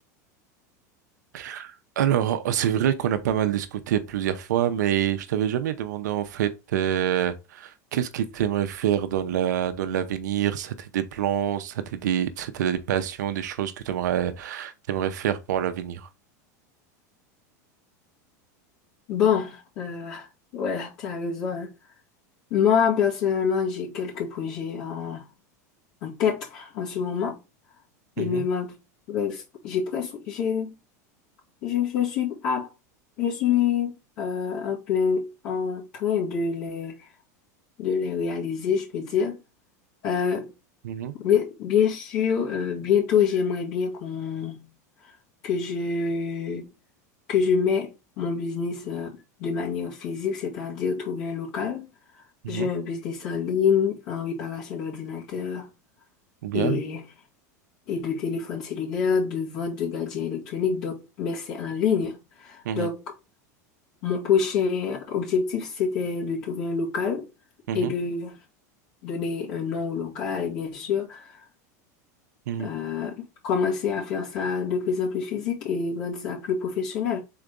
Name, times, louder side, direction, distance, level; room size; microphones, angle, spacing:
voice 1, 1.3-16.1 28.2-28.5 40.8-41.1 52.4-52.7 56.4-56.8 62.6-62.9 67.7-67.9 72.5-72.7, right 10 dB, 85° right, 0.7 m, -26 dB
voice 2, 19.1-20.3 20.5-21.7 22.5-25.2 26.0-27.4 28.2-28.8 29.1-30.7 31.6-32.7 33.2-37.0 37.8-39.4 40.0-40.5 41.2-44.7 45.4-46.7 47.3-51.9 52.5-55.7 56.5-57.0 57.9-63.0 64.0-67.3 67.7-68.4 69.0-71.4 72.6-77.2, left 6 dB, 60° left, 1.9 m, -26 dB
3.9 x 3.4 x 3.8 m
supercardioid pair, 120°, 9 cm